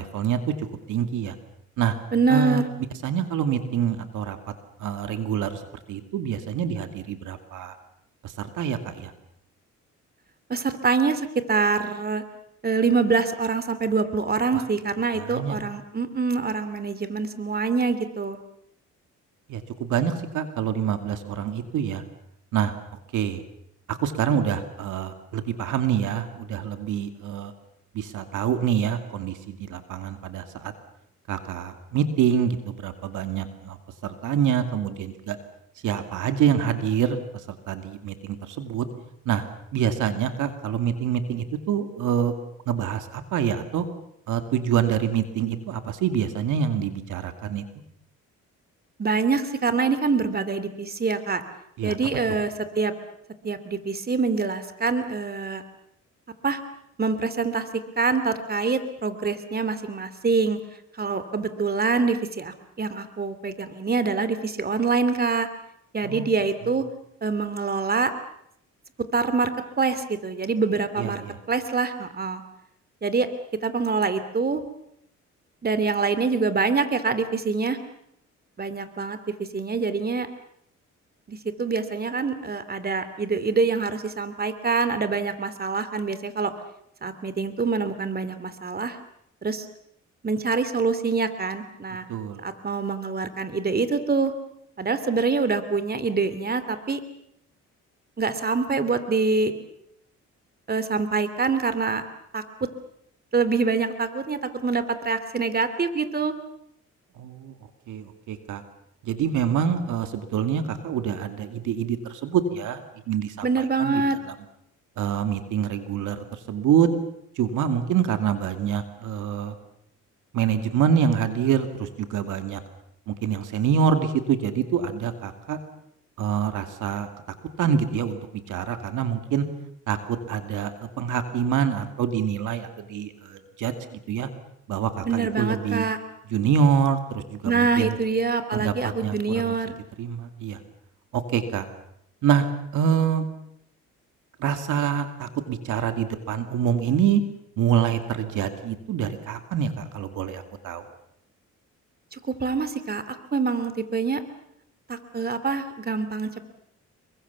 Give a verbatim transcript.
levelnya tuh cukup tinggi ya. Nah, eee, Bener. biasanya kalau meeting atau rapat, eee, reguler seperti itu biasanya dihadiri berapa peserta ya, Kak, ya? Pesertanya sekitar, eee, lima belas orang sampai dua puluh orang Wah, sih, cukup karena itu banyak. orang mhm, orang manajemen semuanya gitu. Ya cukup banyak sih Kak kalau lima belas orang itu ya. Nah oke, aku sekarang udah, eee, lebih paham nih ya, udah lebih, eee, bisa tahu nih ya kondisi di lapangan pada saat Kakak meeting gitu, berapa banyak, eee, pesertanya, kemudian juga siapa aja yang hadir peserta di meeting tersebut. Nah biasanya Kak kalau meeting-meeting itu tuh, eee, ngebahas apa ya? Atau, eee, tujuan dari meeting itu apa sih biasanya yang dibicarakan itu? Banyak sih karena ini kan berbagai divisi ya, Kak. Iya, Jadi, apa tuh? eee, setiap setiap divisi menjelaskan, eee, apa, mempresentasikan terkait progresnya masing-masing. Kalau kebetulan divisi ak yang aku pegang ini adalah divisi online, Kak. Jadi Oh dia gitu. itu, eee, mengelola seputar marketplace gitu. Jadi beberapa Iya iya. marketplace lah heeh. Jadi kita mengelola itu dan yang lainnya juga banyak ya, Kak, divisinya. Banyak banget divisinya jadinya di situ biasanya kan, eee, ada ide-ide yang harus disampaikan, ada banyak masalah kan biasanya kalau saat meeting tuh menemukan banyak masalah, terus mencari solusinya kan. Nah, Betul. saat mau mengeluarkan ide itu tuh, padahal sebenarnya udah punya idenya tapi nggak sampai buat di eee, sampaikan karena takut, lebih banyak takutnya, takut mendapat reaksi negatif gitu. Oh, oke oke, Kak. Jadi memang, eee, sebetulnya Kakak udah ada ide-ide tersebut ya, ingin Bener disampaikan di banget. dalam, eee, meeting reguler tersebut, cuma mungkin karena banyak, eee, manajemen yang hadir, terus juga banyak mungkin yang senior di situ, jadi tuh ada Kakak, eee, rasa ketakutan gitu ya untuk bicara karena mungkin takut ada, eee, penghakiman atau dinilai atau di, eee, judge gitu ya, bahwa Kakak Bener itu banget, lebih Kak. junior, terus juga Nah, mungkin itu dia, apalagi aku pendapatnya kurang junior. bisa diterima, iya. Oke, Kak. Nah, eee, rasa takut bicara di depan umum ini mulai terjadi itu dari kapan ya, Kak, kalau boleh aku tahu? Cukup lama sih, Kak. Aku memang tipenya tak eee, apa, gampang cep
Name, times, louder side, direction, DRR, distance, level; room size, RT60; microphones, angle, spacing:
voice 1, 0.0-1.3 1.8-2.0 2.3-2.6 3.0-4.4 4.8-5.6 5.9-7.8 8.2-9.1 14.5-14.6 15.1-15.6 19.5-22.0 22.5-22.7 23.1-23.4 23.9-27.5 27.9-30.7 31.3-33.8 34.0-35.4 35.8-37.2 37.5-38.9 39.3-39.4 39.7-42.3 42.7-43.9 44.3-47.6 51.8-52.0 66.0-66.3 66.7-66.8 71.0-71.4 92.1-92.4 107.2-107.5 107.9-108.6 109.0-112.8 113.1-114.3 115.0-116.9 117.4-119.6 120.3-122.6 123.1-125.6 126.2-127.1 127.6-128.2 128.5-129.5 129.9-134.3 134.7-135.9 136.3-138.0 138.5-139.2 139.4-140.6 141.1-141.7 142.2-142.5 142.7-143.2 144.4-147.2 147.6-150.8, right 8 dB, 80° right, 8 dB, 2.4 m, -26 dB
voice 2, 2.1-2.7 10.5-12.2 12.6-18.4 49.0-51.4 51.8-52.9 53.4-55.6 56.4-56.6 57.0-57.6 58.0-60.6 61.0-65.5 65.9-66.8 67.2-68.1 69.1-69.5 69.8-71.2 71.5-72.4 73.0-73.3 73.6-74.6 75.6-77.8 78.6-79.2 79.5-80.3 81.3-86.5 87.0-89.0 89.4-89.7 90.2-92.0 92.4-94.3 94.8-97.0 98.2-99.5 100.7-102.0 102.3-102.4 103.3-106.3 113.4-114.2 135.1-136.0 137.4-139.7 152.1-154.2 154.9-156.4, right 4 dB, 30° right, 12 dB, 2.9 m, -25 dB
28.0 x 23.5 x 7.0 m, 0.72 s
cardioid pair, 90°, 30 cm